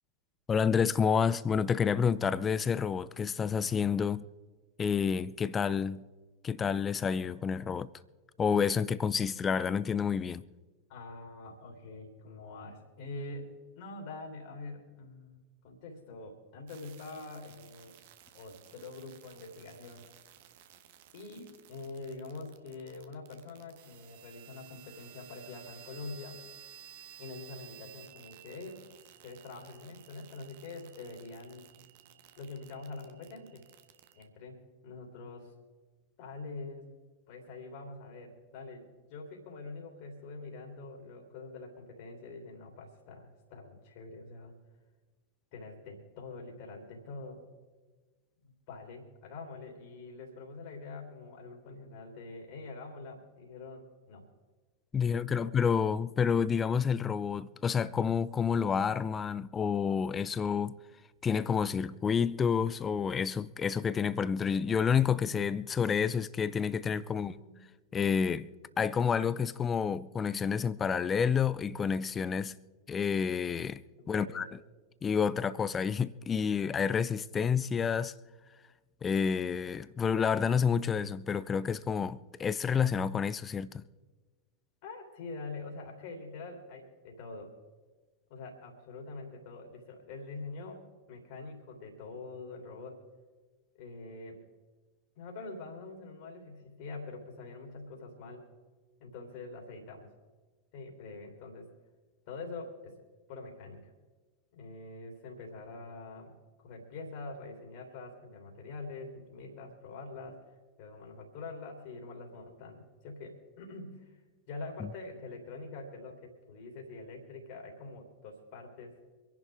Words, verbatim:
Hola Andrés, ¿cómo vas? Bueno, te quería preguntar de ese robot que estás haciendo, eh, ¿qué tal, qué tal les ha ido con el robot? O eso en qué consiste, la verdad no entiendo muy bien. Ah, ok, ¿cómo vas? Eh, no, dale, a ver, mm, contexto. Antes estaba en otro grupo de investigación y eh, digamos que una persona que realiza una competencia parecida acá en Colombia y nos hizo la invitación como que, "Ey, ustedes trabajan en esto, en esto, no sé qué, deberían, los invitamos a la competencia. Entren, nosotros, dale, pues ahí vamos a ver, dale. Yo fui como el único que estuve mirando lo- cosas de la competencia y dije, no, parce, está, está muy chévere, o sea, tenés de todo, literal, de todo. Vale, hagámosle. Y les propuse la idea como al grupo en general de, hey, hagámosla. Y dijeron, no. Dijeron que no, pero, pero digamos el robot, o sea, ¿cómo, cómo lo arman? ¿O eso tiene como circuitos? ¿O eso, eso que tiene por dentro? Yo, yo lo único que sé sobre eso es que tiene que tener como, eh, hay como algo que es como conexiones en paralelo y conexiones, eh, bueno, para- y otra cosa, y, y hay resistencias. Eh, bueno, la verdad no sé mucho de eso, pero creo que es como, es relacionado con eso, ¿cierto? Ah, sí, dale. O sea, ok, literal, hay de todo. O sea, absolutamente todo. Listo. El diseño mecánico de todo el robot. eh, Nosotros nos basamos en un modelo que existía, pero pues habían muchas cosas mal. Entonces las editamos. Sí, breve. Entonces, todo eso es pura mecánica. Es empezar a coger piezas, rediseñarlas, cambiar materiales, imprimirlas, probarlas, luego manufacturarlas y irlas montando. ¿Sí o qué? Ya la parte de electrónica, que es lo que tú dices, y eléctrica, hay como dos partes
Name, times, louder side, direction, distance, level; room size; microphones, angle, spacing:
voice 1, 0.5-4.3 4.8-6.1 6.4-7.9 8.4-10.4 54.9-60.8 61.2-67.3 67.9-68.5 68.8-72.6 72.9-73.8 74.1-74.5 75.0-78.1 79.0-83.8 114.8-114.9, left 6 dB, 20° left, 0.6 m, -29 dB
voice 2, 10.9-18.0 18.3-20.1 21.1-26.4 27.2-31.7 32.4-33.6 34.1-35.5 36.2-36.9 37.3-44.5 45.5-47.4 48.4-54.3 54.9-55.5 67.1-67.6 74.0-74.7 84.8-87.5 88.3-90.8 91.1-93.0 93.8-94.4 95.2-98.5 99.0-100.1 100.7-101.7 102.3-103.0 103.3-103.9 104.5-110.4 110.8-119.0, left 3 dB, 50° left, 3.3 m, -45 dB
sound 1, 16.7-34.3, right 11 dB, 50° right, 1.5 m, -55 dB
26.0 x 11.0 x 3.5 m
figure-of-eight pair, 90°, 0 cm